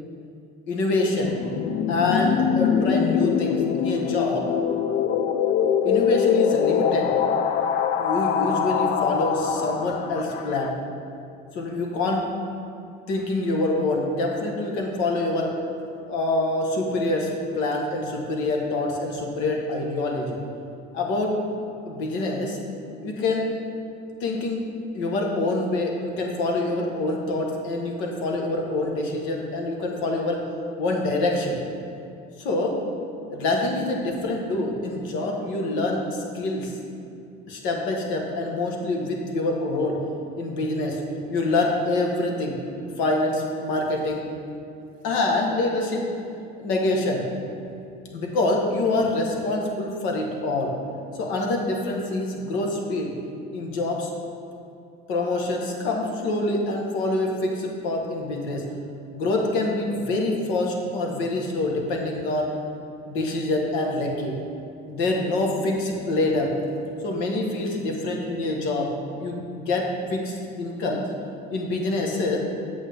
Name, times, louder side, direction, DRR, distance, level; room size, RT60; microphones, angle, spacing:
voice 1, 0.7-1.3 1.9-4.5 5.8-7.1 8.0-10.7 11.5-12.3 13.1-15.5 16.1-20.4 20.9-21.4 21.9-22.6 23.0-23.5 24.2-24.6 24.9-30.5 30.8-31.6 32.4-32.8 33.3-36.7 37.5-40.0 40.4-41.0 41.3-42.5 43.0-44.2 45.0-46.1 46.6-47.3 48.1-50.7 51.2-53.1 53.5-54.1 55.1-58.7 59.1-62.5 63.1-64.4 64.9-66.5 67.0-68.9 69.2-71.0 71.5-72.4, left 2 dB, 70° left, 1 dB, 1.3 m, -25 dB
sound 1, 1.2-10.7, left 8 dB, 50° left, 0.4 m, -23 dB
8.3 x 7.2 x 3.5 m, 2.5 s
cardioid pair, 155°, 20 cm